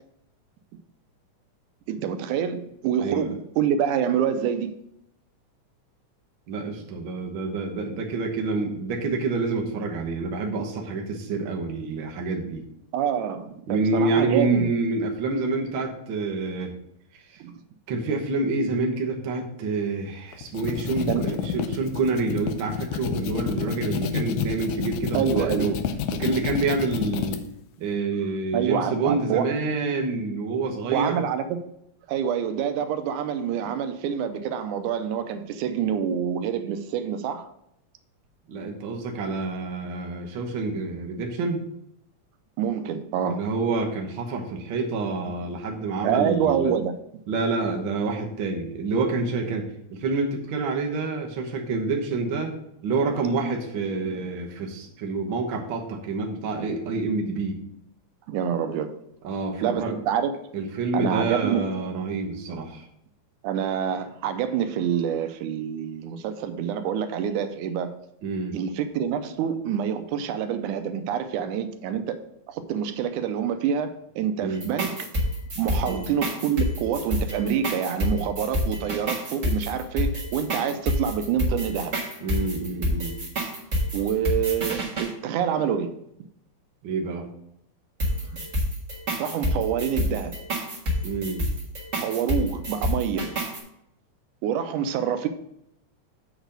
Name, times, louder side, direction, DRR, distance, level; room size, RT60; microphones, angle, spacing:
voice 1, 1.9-4.7 12.9-14.7 17.4-17.5 21.1-21.3 25.1-25.7 28.5-29.4 30.9-31.7 32.1-37.5 42.6-43.4 46.0-46.9 58.3-59.0 59.6-60.3 60.9-61.6 63.4-68.0 68.5-72.2 72.5-75.0 75.6-81.9 83.9-85.9 88.3-88.5 89.2-90.4 92.0-93.3 94.4-95.3, right 8 dB, 85° right, 8 dB, 2.1 m, -26 dB
voice 2, 6.5-12.6 13.7-16.7 17.1-17.2 17.9-25.8 26.1-27.4 27.8-31.2 38.5-41.6 43.2-46.7 47.3-52.5 52.8-57.6 59.2-59.9 60.5-62.8 68.2-68.6 74.4-74.7 75.8-76.1 82.2-83.1 86.8-87.2 91.0-91.4, right 3 dB, 55° right, 1 dB, 1.5 m, -27 dB
sound 1, 20.3-27.4, left 8 dB, 85° left, 2.1 m, -30 dB
sound 2, 74.5-85.1 88.0-93.6, equal, 35° right, 1.3 m, -28 dB
7.1 x 4.1 x 6.6 m, 0.78 s
omnidirectional pair, 3.5 m